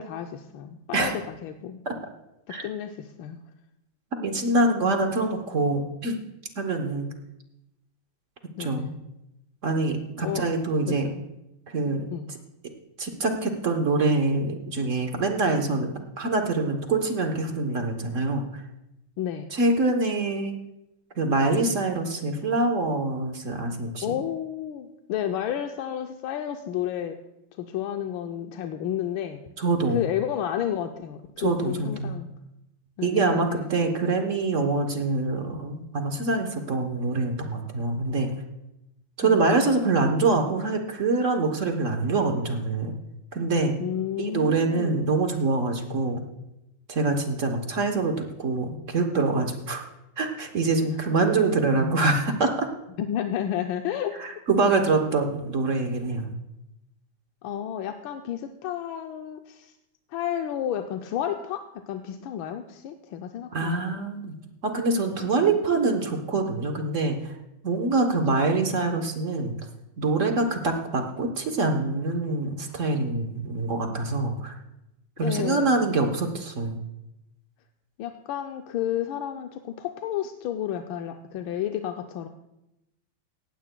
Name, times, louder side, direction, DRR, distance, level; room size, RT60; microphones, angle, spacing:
voice 1, 0.0-1.8 2.5-3.4 8.6-9.0 10.2-10.4 10.9-11.2 12.1-12.3 19.2-19.5 24.0-27.2 27.6-29.5 29.9-32.3 33.0-33.7 39.2-39.9 43.8-45.1 53.0-54.2 57.4-59.7 60.1-64.0 65.2-65.6 68.3-68.5 75.2-76.1 78.0-82.3, left 10 dB, 75° left, 5 dB, 1.3 m, -31 dB
voice 2, 4.2-6.2 6.6-7.1 8.6-8.9 9.6-11.1 11.7-12.1 13.0-18.5 19.5-20.5 21.2-24.2 29.6-30.0 31.4-32.1 33.0-38.3 39.2-43.0 43.3-43.7 44.2-46.2 46.9-49.8 50.2-52.7 54.2-56.3 63.5-64.3 64.6-67.3 67.6-69.6 70.0-74.5 75.2-76.8, right 3 dB, 50° right, 4 dB, 1.0 m, -25 dB
18.0 x 15.5 x 2.2 m, 0.91 s
omnidirectional pair, 2.4 m